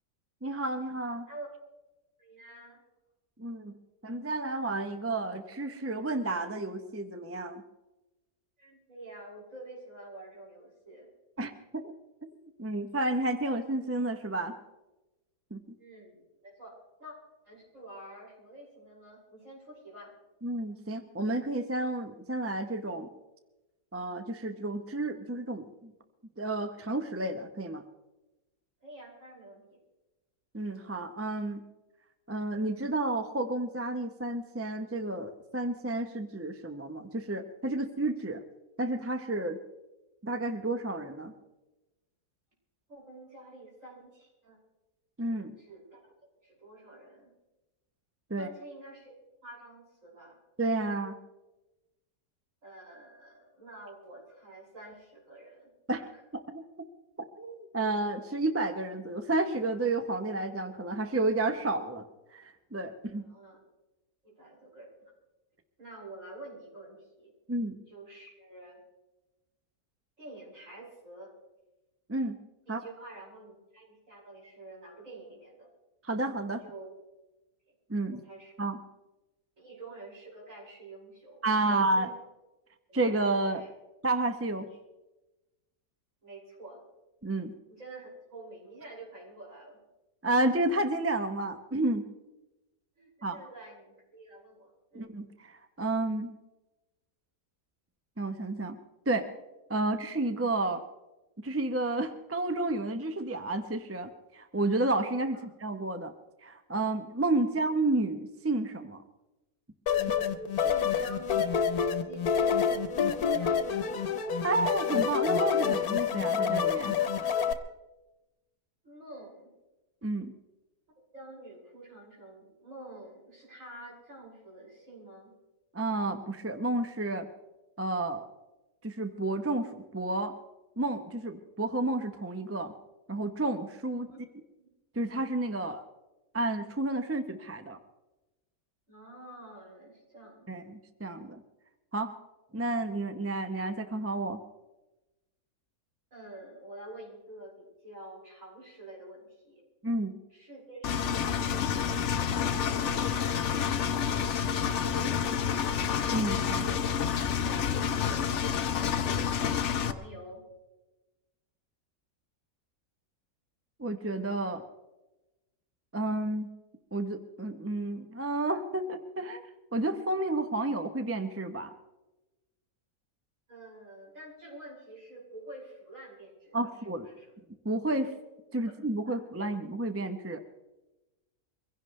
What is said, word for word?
你好，你好，Hello 呀，嗯，咱们今天来玩一个知识问答的游戏，怎么样？嗯，可以啊，我特别喜欢玩这种游戏。嗯，看来你还挺有信心的，是吧？嗯，没错。那咱是玩什么类型的呢？你先出题吧。嗯，行，我们可以先先来这种，呃，就是这种知，就是这种，呃，常识类的，可以吗？可以啊，当然没问题。嗯，好，嗯嗯，你知道后宫佳丽三千这个三千是指什么吗？就是它是个虚指，但是它是大概是多少人呢？后宫佳丽三千嗯，是大概是多少人？三对千应该是夸张词吧？对呀。呃，那我猜三十个人。呃，是一百个人左右，三十个对于皇帝来讲可能还是有一点儿少了。对，啊，一百多个人呢。那我来问你一个问题，嗯就是电影台词嗯，好一句话，然后你猜一下到底是哪部电影里面的。好的好的，就我嗯，开始，好意中人是个盖世英雄，小啊，心这个对，《大话西游》，没错，嗯你真的很聪明，一下就反应过来了。啊，这个太经典了嘛。好，现在你可以来问我，嗯，嗯嗯，让我想想，对，呃，这是一个这是一个高中语文的知识点啊，其实我觉得老师应该是强啊，调过的。嗯，孟姜女姓什么？孟姜女姓孟姜，哎，那个很棒，那孟是什么意思呀？在这里面，孟嗯，姜女哭长城，孟是她丈夫的姓吗？呃，不是，孟是，呃，就是伯仲叔伯孟，就是伯和孟是同一个，然后仲叔姬，就是他是那个按出生的顺序排的，啊，原来是这样。对，是这样的。好，那你你来你来再考考我。嗯，我来问一个比较常识类的问题：嗯，世界上最大的动物是什么？嗯，黄油。我觉得，嗯，我觉，嗯嗯嗯，我觉得蜂蜜和黄油会变质吧。呃，但这个问题是不会腐烂变质哦，的，是不腐是什么？不会，就是既不会腐烂，也不会变质。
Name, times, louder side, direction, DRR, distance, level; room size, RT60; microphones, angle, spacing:
voice 1, 0.4-1.3 3.4-3.7 4.0-7.6 11.4-11.9 12.6-14.6 15.5-15.8 20.4-23.1 23.9-25.9 26.4-27.8 30.5-31.6 32.3-38.4 38.8-39.6 40.2-41.3 45.2-45.5 48.3-48.5 50.6-51.2 55.9-56.6 57.2-62.1 62.3-63.2 67.5-67.8 72.1-72.4 72.7-72.8 76.0-76.6 77.9-78.2 78.6-78.8 81.4-82.1 82.9-83.6 84.0-84.7 87.2-87.5 90.2-92.1 93.2-93.4 94.9-96.3 98.2-98.8 99.1-99.3 99.7-100.8 101.4-106.1 106.4-109.0 114.4-116.9 120.0-120.3 125.7-127.3 127.8-128.3 128.8-130.3 130.8-132.7 133.1-134.1 134.9-135.8 136.3-137.8 140.5-141.4 141.9-142.1 142.5-144.4 149.8-150.1 156.1-156.6 163.8-164.6 165.9-166.5 166.9-171.7 176.5-177.1 177.6-178.1 178.5-180.4, right 2 dB, 15° right, 8 dB, 0.7 m, -31 dB
voice 2, 2.2-2.8 8.6-11.1 15.8-17.1 17.4-20.1 28.8-29.8 42.9-44.6 45.6-46.0 46.4-47.3 48.4-49.1 49.4-50.4 52.6-55.7 56.1-56.2 63.1-63.6 64.2-65.1 65.8-67.3 67.9-68.8 70.2-71.3 72.7-75.7 76.6-76.9 77.7-77.8 78.2-78.5 79.6-82.1 82.9-83.0 83.4-83.7 84.6-84.7 86.2-86.8 87.7-89.8 93.0-95.1 105.3-105.5 107.5-107.6 110.6-113.7 118.8-119.5 121.1-125.3 134.0-134.2 134.6-134.7 138.9-140.5 146.1-149.6 150.3-155.8 156.6-156.9 157.6-158.3 158.8-159.4 159.9-160.4 173.5-177.4 178.7-178.8 179.1-179.5, right 2 dB, 60° right, -4 dB, 6.2 m, -48 dB
sound 1, 109.9-117.5, left 7 dB, 80° left, 1.4 m, -28 dB
Engine, 150.8-159.9, left 7 dB, 60° left, 1.0 m, -29 dB
24.0 x 16.0 x 3.2 m, 1.0 s
omnidirectional pair, 1.5 m